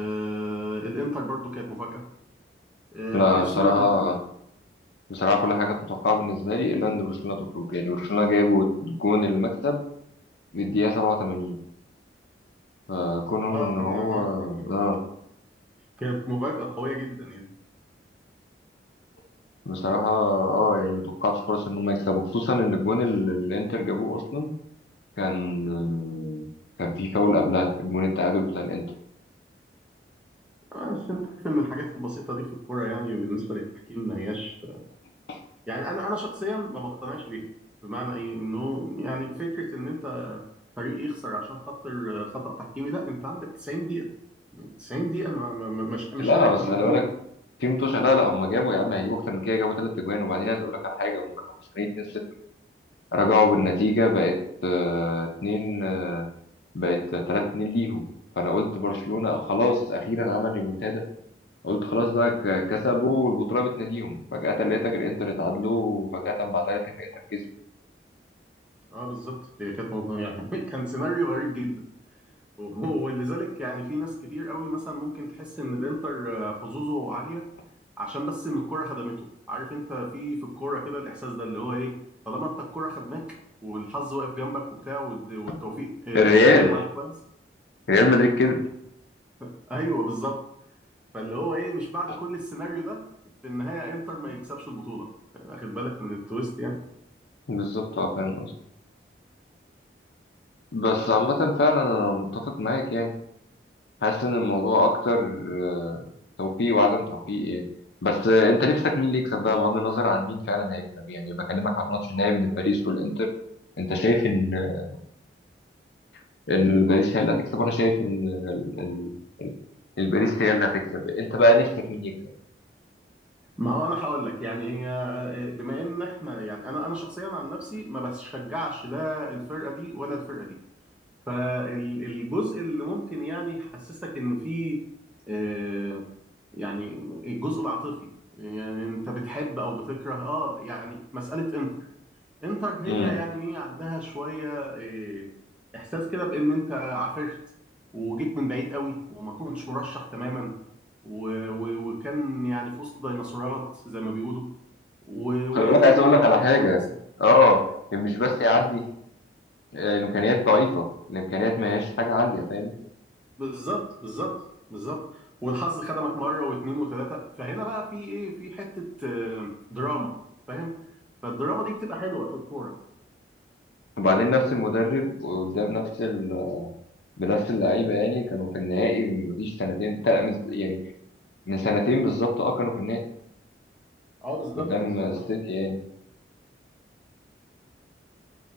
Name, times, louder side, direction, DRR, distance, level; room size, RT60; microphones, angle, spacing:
voice 1, 0.0-2.0 2.9-3.9 13.5-14.2 16.0-17.4 30.7-34.8 35.7-37.5 37.8-40.4 40.8-44.1 44.5-47.0 68.9-71.8 72.6-77.4 78.0-79.2 79.5-81.9 82.3-83.2 83.6-87.1 89.4-90.4 91.1-93.0 93.4-95.1 95.3-96.8 123.6-130.6 131.3-134.8 135.3-136.0 136.5-138.1 138.4-141.7 142.4-145.3 145.7-147.4 147.9-150.5 151.0-154.5 155.1-156.3 163.4-164.4 164.7-165.0 165.4-170.1 170.5-170.7 171.2-172.7 184.2-184.7 185.1-185.2, equal, 5° right, -2 dB, 0.7 m, -31 dB
voice 2, 3.1-4.2 5.1-9.8 10.5-11.6 12.9-15.0 19.7-24.5 25.2-26.5 26.8-28.9 35.3-35.4 46.2-47.1 47.6-51.2 51.7-52.0 53.1-56.3 56.7-58.1 58.4-61.0 61.6-67.4 86.1-86.8 87.9-88.6 97.5-98.5 100.7-103.1 104.0-106.0 106.4-107.6 108.0-113.3 113.8-115.0 116.5-119.1 119.4-119.5 120.0-122.1 142.8-143.2 155.5-156.8 157.2-157.6 157.9-158.9 159.7-162.7 174.0-176.7 177.2-180.8 181.5-183.0 184.6-185.8, left 2 dB, 75° left, 4 dB, 0.6 m, -24 dB
3.8 x 2.7 x 4.1 m, 0.74 s
head